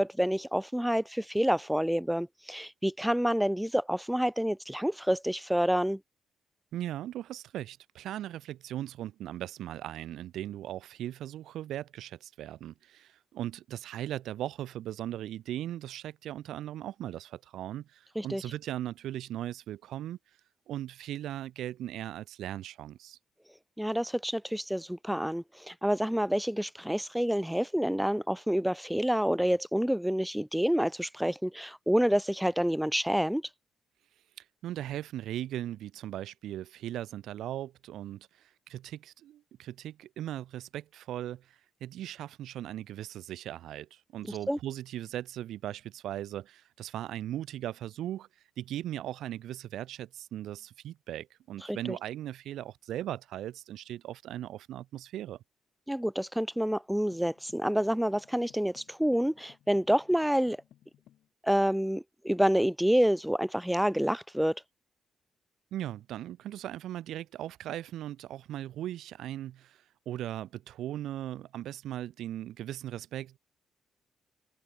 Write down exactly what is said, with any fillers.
wenn ich Offenheit für Fehler vorlebe. Wie kann man denn diese Offenheit denn jetzt langfristig fördern? Ja, du hast recht. Plane Reflexionsrunden am besten mal ein, in denen du auch Fehlversuche wertgeschätzt werden. Und das Highlight der Woche für besondere Ideen, das stärkt ja unter anderem auch mal das Vertrauen. Und so Richtig. wird ja natürlich Neues willkommen und Fehler gelten eher als Lernchance. Ja, das hört sich natürlich sehr super an. Aber sag mal, welche Gesprächsregeln helfen denn dann, offen über Fehler oder jetzt ungewöhnliche Ideen mal zu sprechen, ohne dass sich halt dann jemand schämt? Nun, da helfen Regeln wie zum Beispiel Fehler sind erlaubt und Kritik, Kritik immer respektvoll. Ja, die schaffen schon eine gewisse Sicherheit. Und Ach so so. positive Sätze wie beispielsweise, das war ein mutiger Versuch, die geben ja auch eine gewisse wertschätzendes Feedback. Und wenn du Richtig. eigene Fehler auch selber teilst, entsteht oft eine offene Atmosphäre. Ja gut, das könnte man mal umsetzen. Aber sag mal, was kann ich denn jetzt tun, wenn doch mal ähm, über eine Idee so einfach ja gelacht wird? Ja, dann könntest du einfach mal direkt aufgreifen und auch mal ruhig ein oder betone am besten mal den gewissen Respekt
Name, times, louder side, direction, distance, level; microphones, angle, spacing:
voice 1, 0.0-6.0 18.2-18.4 23.8-33.4 44.3-44.6 51.7-52.0 55.9-60.6 61.4-64.6, equal, ahead, 0.4 m, -28 dB
voice 2, 6.7-20.2 20.7-23.2 34.4-48.3 48.6-55.4 65.7-73.4, right 12 dB, 85° right, 1.5 m, -38 dB
sound 1, 57.1-61.3, left 12 dB, 70° left, 5.0 m, -61 dB
cardioid pair, 175°, 0 cm